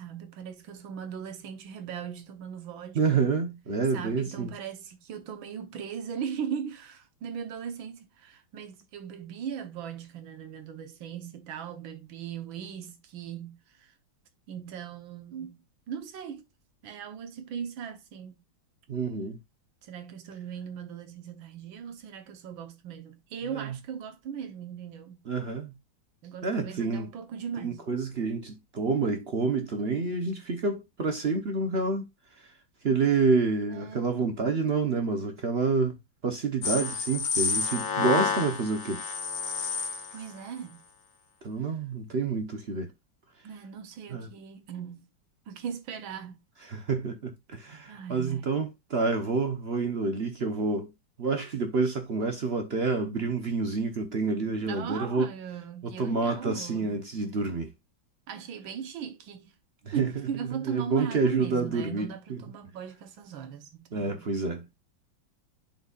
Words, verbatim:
sabe? Parece que eu sou uma adolescente rebelde tomando vodka, Aham, é bem sabe? Então assim. parece que eu tô meio presa ali na minha adolescência. Mas eu bebia vodka, né, na minha adolescência e tal, bebi whisky. Então, não sei. É algo a se pensar assim. Uhum. Será que eu estou vivendo uma adolescência tardia ou será que eu só gosto mesmo? Eu acho que eu gosto mesmo, entendeu? Aham. Eu gosto É, talvez até um tem, pouco tem demais. coisas que a gente toma e come também e a gente fica para sempre com aquela, aquele, aquela vontade, não, né? Mas aquela facilidade, sim, porque a gente gosta, vai fazer o quê? Pois é, Então não, não tem muito o que ver. né? Não sei o que, o que esperar. Ai, Mas ai. então, tá, eu vou, vou indo ali que eu vou. Eu acho que depois dessa conversa eu vou até abrir um vinhozinho que eu tenho ali na geladeira, eu vou, Oh, vou que tomar uma tacinha legal. antes de dormir. Achei bem chique. Eu vou É tomar uma bom que água ajuda a mesmo, né? Não dá dormir. pra tomar vodka essas horas. Então, É, pois é.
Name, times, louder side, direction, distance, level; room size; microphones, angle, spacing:
voice 1, 0.0-3.3 3.9-13.9 14.5-16.4 16.8-18.4 19.8-25.3 26.2-27.8 33.7-34.1 40.1-40.8 43.4-45.1 45.5-46.4 47.9-48.5 54.6-57.0 58.3-59.5 59.9-64.3, right 8 dB, 80° right, 1.7 m, -38 dB
voice 2, 2.9-4.5 18.9-19.4 23.5-23.8 25.3-25.7 26.4-27.1 27.6-32.0 32.8-36.0 36.2-39.0 41.4-42.9 44.1-44.3 46.7-50.9 51.2-55.3 55.8-57.7 59.8-60.1 60.5-62.4 63.9-64.7, right 4 dB, 50° right, 0.8 m, -28 dB
sound 1, 36.6-40.2, left 5 dB, 75° left, 1.9 m, -29 dB
10.5 x 4.1 x 2.3 m
omnidirectional pair, 2.1 m